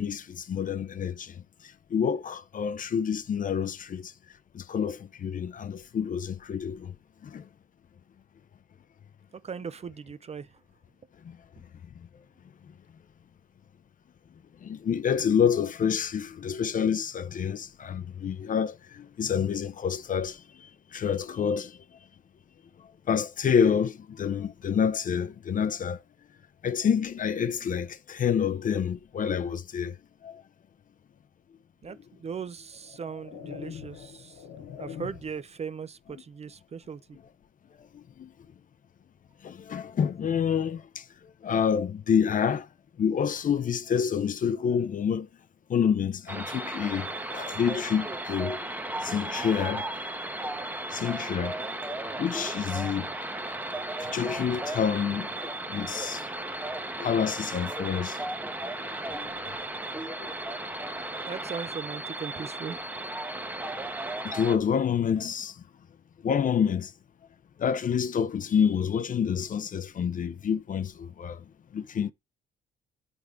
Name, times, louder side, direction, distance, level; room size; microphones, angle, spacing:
voice 1, 0.0-4.1 4.5-6.9 7.2-7.5 11.2-11.4 14.6-21.8 23.1-26.0 26.6-30.0 30.2-30.4 34.6-34.7 36.1-36.2 37.1-37.2 37.8-38.3 39.4-41.0 41.4-42.7 43.0-45.3 45.7-48.7 49.0-50.0 50.9-51.6 52.2-53.1 54.0-55.3 55.7-56.3 57.0-58.2 58.8-59.4 60.2-60.3 64.2-65.6 66.2-66.9 67.6-71.4 71.7-72.1, left 7 dB, 40° left, 0.5 m, -28 dB
voice 2, 9.3-10.5 31.8-34.4 34.8-37.0 61.3-62.8, right 6 dB, 30° right, 0.4 m, -38 dB
sound 1, 31.8-32.0 32.7-35.5, left 8 dB, 90° left, 1.1 m, -43 dB
sound 2, 46.3-64.6, right 2 dB, 10° right, 0.8 m, -35 dB
7.9 x 3.5 x 4.9 m
cardioid pair, 90°, 20 cm